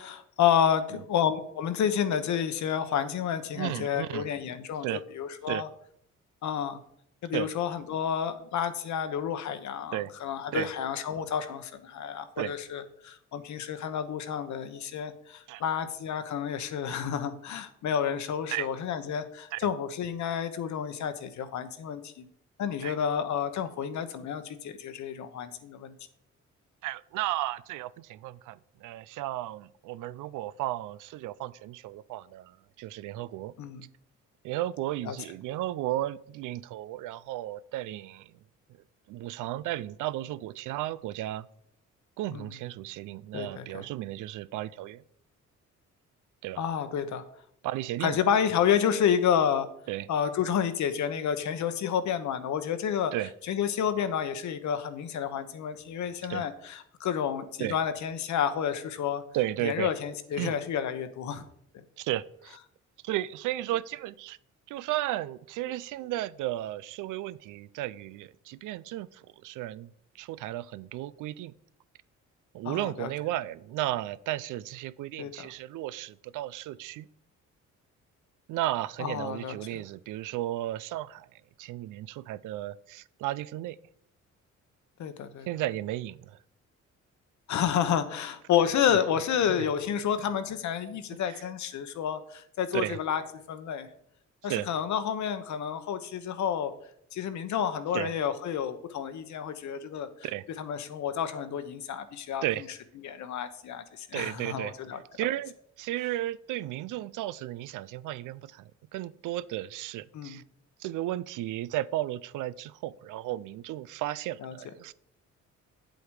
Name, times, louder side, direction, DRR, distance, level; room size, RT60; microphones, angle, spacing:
voice 1, 0.0-5.7 6.4-6.8 7.2-22.2 22.6-25.9 33.6-33.9 35.0-35.1 42.3-42.5 43.3-43.9 46.6-47.2 48.0-49.7 50.1-53.1 53.5-59.2 59.6-61.4 61.7-61.8 72.6-73.1 75.2-75.5 79.0-79.8 85.0-85.5 87.5-93.2 93.5-93.9 94.4-96.7 97.1-100.1 100.6-102.4 103.0-105.0 110.1-110.4 114.4-114.5, left 8 dB, 70° left, 10 dB, 1.1 m, -30 dB
voice 2, 3.6-4.3 4.8-5.0 5.5-5.6 7.3-7.5 9.9-10.1 10.5-10.7 12.4-12.5 15.5-15.6 18.5-18.7 19.5-19.6 22.8-22.9 26.8-33.5 34.4-38.3 39.1-41.5 42.2-45.0 46.4-46.6 47.6-48.2 49.9-50.1 53.1-53.3 56.3-56.5 57.6-57.8 59.3-59.9 60.4-60.6 62.0-62.6 63.0-64.4 64.7-71.5 72.5-77.1 78.5-83.8 85.5-86.4 88.9-89.0 91.3-91.4 92.7-93.0 94.5-94.7 97.9-98.1 100.2-100.5 102.4-102.7 104.1-104.7 105.2-110.4 110.8-114.9, right 15 dB, 85° right, 18 dB, 0.5 m, -34 dB
8.5 x 7.8 x 4.8 m, 0.68 s
cardioid pair, 90°, 30 cm